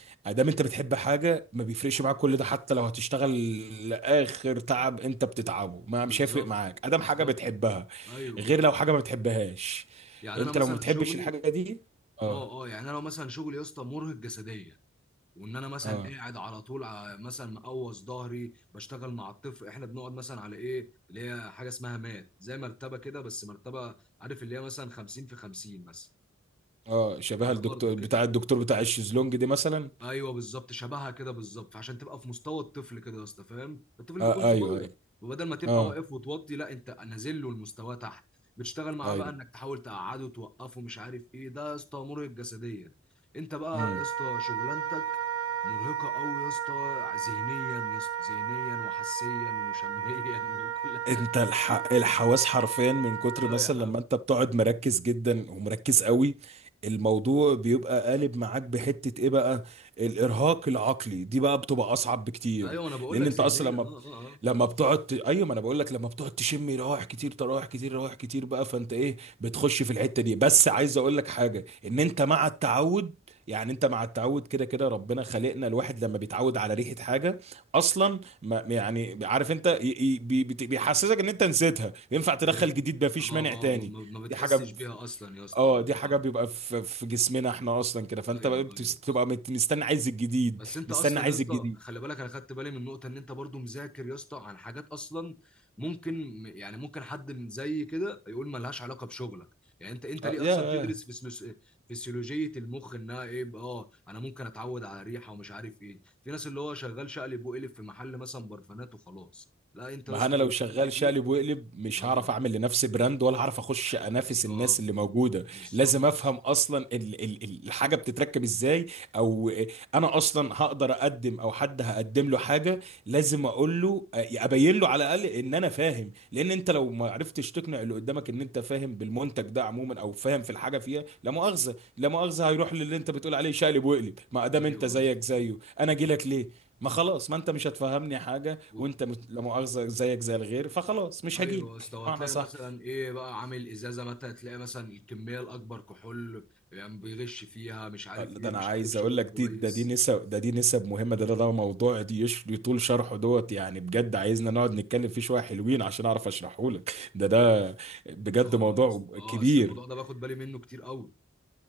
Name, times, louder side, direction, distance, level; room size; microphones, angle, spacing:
voice 1, 0.0-11.2 11.4-11.8 12.2-12.4 15.8-16.1 26.9-29.9 34.2-34.8 35.7-35.9 39.0-39.2 43.7-44.0 51.1-56.6 56.8-62.7 63.1-63.9 64.4-73.1 73.5-83.9 84.3-84.7 85.5-90.8 91.0-91.8 100.2-100.9 110.1-136.5 136.8-141.6 142.1-142.5 148.2-159.8, right 4 dB, 30° right, 0.4 m, -27 dB
voice 2, 6.0-7.3 8.1-8.5 10.2-11.3 12.2-14.8 15.4-23.9 24.2-26.1 27.4-28.1 30.0-33.8 34.1-34.9 35.2-38.2 38.6-42.9 43.3-45.1 45.6-51.3 51.7-51.8 53.4-53.9 62.6-64.4 82.4-82.7 83.2-86.2 88.3-89.0 90.5-99.5 99.8-106.0 106.2-109.4 109.7-111.1 112.0-112.3 114.0-114.8 115.5-116.2 134.5-135.0 135.3-135.5 138.7-138.9 141.3-146.4 146.7-149.9 157.3-157.4 158.4-158.9 159.2-161.1, equal, 5° left, 0.7 m, -39 dB
Wind instrument woodwind instrument, 43.8-53.6, right 9 dB, 70° right, 0.8 m, -33 dB
10.0 x 6.6 x 3.0 m
head